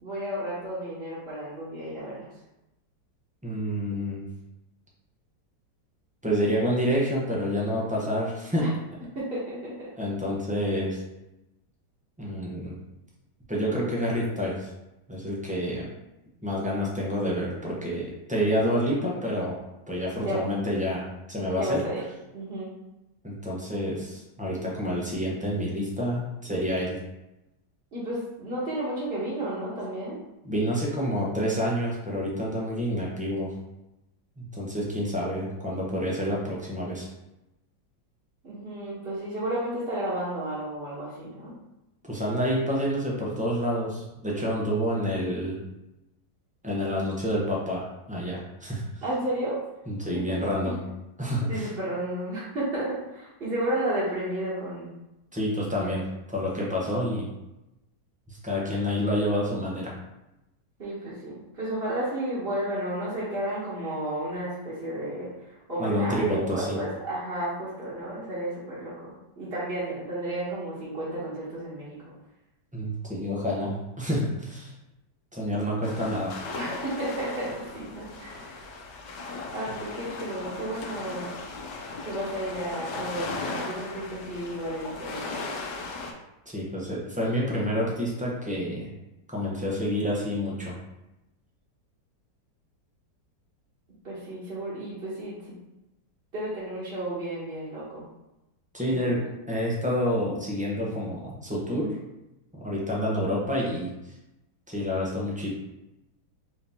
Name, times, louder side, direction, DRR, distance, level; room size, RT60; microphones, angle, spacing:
voice 1, 0.0-2.3 8.6-8.7 9.1-9.9 20.2-20.4 21.6-22.0 22.3-22.7 27.9-30.2 38.4-41.5 49.0-49.7 50.6-50.7 51.5-54.9 55.7-55.9 60.8-72.0 76.5-78.6 79.5-81.3 82.0-85.5 94.0-95.6 96.3-98.1 98.9-99.2, right 1 dB, 40° right, -10 dB, 1.2 m, -32 dB
voice 2, 3.4-4.3 6.2-8.7 10.0-11.0 12.2-12.7 13.5-14.7 15.1-15.9 16.4-19.6 19.9-21.8 23.2-27.0 30.4-33.5 34.4-37.1 42.1-45.6 46.6-48.8 49.9-50.8 51.2-51.7 55.3-56.0 56.3-57.3 58.3-59.9 65.8-66.8 72.7-74.7 75.3-76.4 86.5-88.9 89.3-90.7 98.7-99.2 99.5-102.0 102.5-103.9 104.7-105.5, equal, 10° right, -5 dB, 0.3 m, -28 dB
sound 1, 75.8-86.1, left 3 dB, 70° left, 1.2 m, -37 dB
4.7 x 2.8 x 3.6 m, 0.94 s
omnidirectional pair, 2.0 m